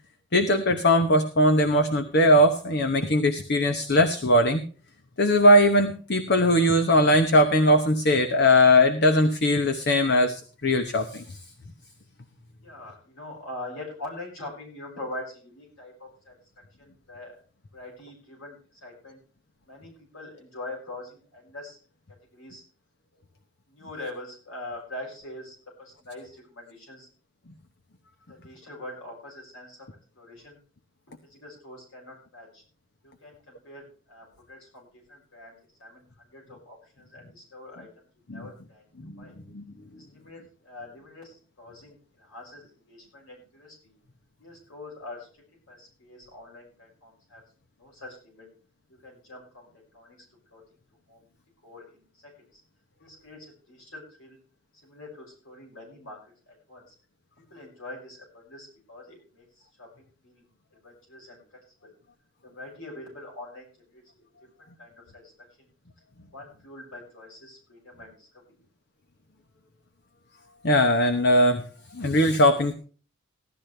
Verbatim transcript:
Digital platform postpone the emotional payoff, you know, making the experience less rewarding. This is why even people who use online shopping often say it. Uh, it doesn't feel the same as real shopping. Yeah, you know, uh, yet online shopping, you know, provides a unique type of satisfaction, where variety-driven excitement. Many people enjoy browsing endless categories, new arrivals, uh, flash sales, the personalized recommendations. The digital world offers a sense of exploration physical stores cannot match. You can compare uh, products from different brands, examine hundreds of options, and discover items you never planned to buy. This limited, uh, limitless browsing enhances engagement and curiosity. Real stores are restricted by space. Online platforms have no such limit. You can jump from electronics to clothing to home decor in seconds. This creates a digital thrill similar to exploring many markets at once. People enjoy this abundance because it makes shopping feel adventurous and flexible. The variety available online generates a different kind of satisfaction, one fueled by choices, freedom, and discovery. Yeah, and uh, and real shopping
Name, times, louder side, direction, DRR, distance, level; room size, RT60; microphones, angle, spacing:
voice 1, 0.3-4.6 5.2-11.4 38.3-38.4 39.0-39.2 39.5-39.6 70.6-71.6 71.9-72.7, left 1 dB, 55° left, 8 dB, 1.0 m, -20 dB
voice 2, 12.6-16.4 16.8-17.4 17.7-19.2 19.6-21.8 22.3-22.6 23.7-27.1 28.3-29.9 30.1-30.6 31.2-32.6 33.0-38.0 38.3-38.9 39.2-39.3 39.9-43.9 44.4-47.4 47.8-48.5 48.9-50.6 51.1-51.3 51.6-52.6 53.0-54.4 54.8-56.9 57.5-60.4 60.7-61.9 62.4-64.3 64.8-65.3 65.6-65.7 66.3-68.5, left 1 dB, 75° left, -2 dB, 6.1 m, -44 dB
16.0 x 12.0 x 3.3 m, 0.39 s
head